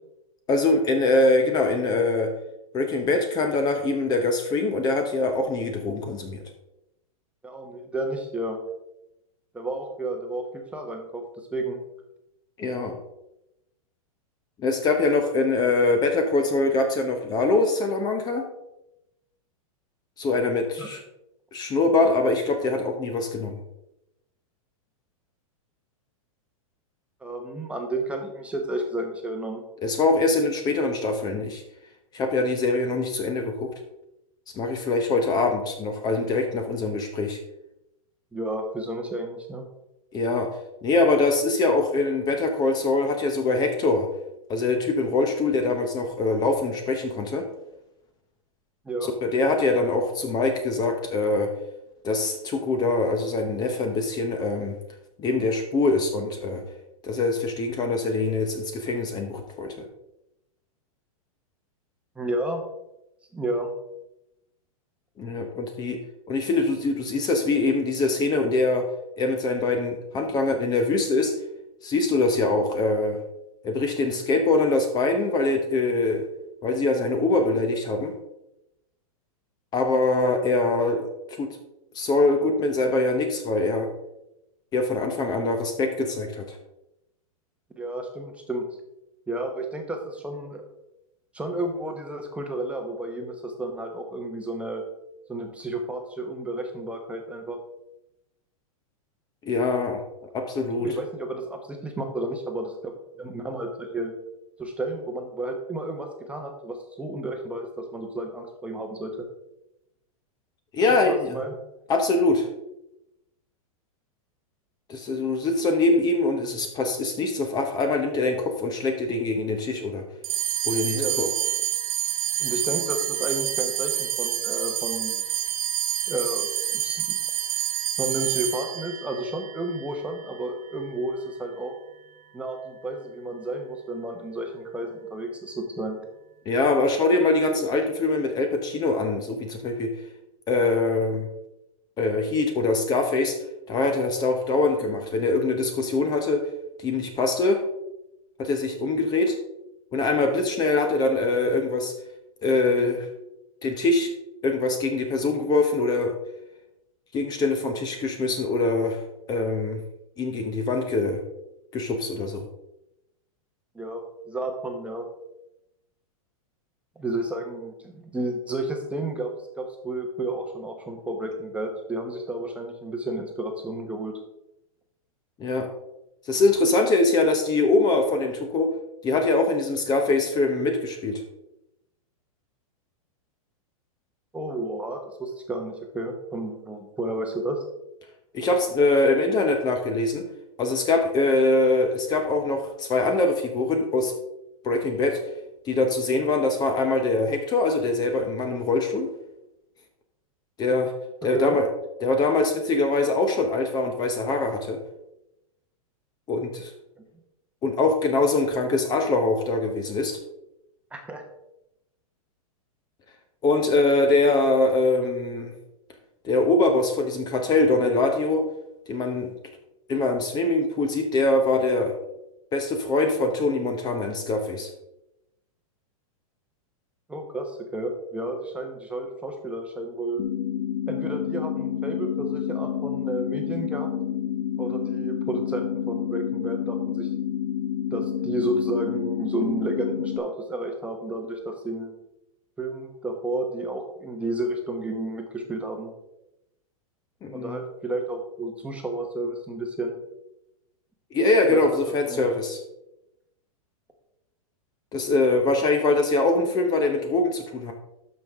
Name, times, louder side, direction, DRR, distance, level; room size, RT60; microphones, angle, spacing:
voice 1, 0.5-2.3 2.7-6.4 12.6-13.0 14.6-18.4 20.2-21.0 21.5-23.6 29.8-31.6 32.1-33.7 34.5-37.4 40.1-40.5 40.8-44.1 44.5-47.4 49.2-51.5 52.0-54.7 55.2-56.6 57.0-59.8 65.2-66.0 66.3-68.8 69.2-71.3 71.8-73.2 73.6-76.2 76.6-78.1 79.7-81.5 81.9-83.9 84.7-86.6 99.4-100.0 100.3-100.9 110.7-111.4 111.9-112.5 114.9-120.0 120.6-121.3 136.4-139.9 140.5-141.3 142.0-143.3 143.7-146.4 146.8-147.6 148.4-149.4 149.9-151.9 152.4-153.1 153.6-154.1 154.4-156.1 157.1-159.0 159.3-159.8 160.2-161.2 161.7-162.4 175.4-175.7 176.3-178.7 179.0-181.2 188.3-190.2 190.6-194.1 194.6-195.2 195.6-199.1 200.6-200.9 201.2-201.7 202.0-204.8 206.3-206.7 207.6-210.2 213.4-215.5 216.2-218.4 218.9-219.3 219.9-221.9 222.5-224.7 247.2-247.6 251.1-252.6 254.9-257.7, left 3 dB, 20° left, 5 dB, 0.9 m, -23 dB
voice 2, 7.4-8.6 9.5-10.4 10.7-11.2 11.5-11.8 20.8-20.9 27.2-29.6 38.3-39.7 48.8-49.1 62.2-62.6 63.3-63.7 87.8-88.6 89.3-90.6 91.3-94.8 95.3-97.6 100.8-104.1 104.6-109.1 110.8-111.5 120.9-121.5 122.4-125.1 126.1-127.2 128.0-131.7 132.3-136.0 163.7-165.1 167.0-174.2 184.3-187.6 201.3-201.6 210.9-211.2 227.1-230.2 230.9-233.9 234.6-237.1 237.9-241.9 242.6-245.9 247.3-250.0 251.5-251.8 252.1-252.3, right 1 dB, 5° right, 3 dB, 1.1 m, -31 dB
sound 1, 120.2-130.9, right 12 dB, 70° right, 1.1 m, -28 dB
sound 2, 230.2-240.2, left 10 dB, 80° left, 1.2 m, -29 dB
12.5 x 5.3 x 3.6 m, 0.88 s
hypercardioid pair, 145°, 19 cm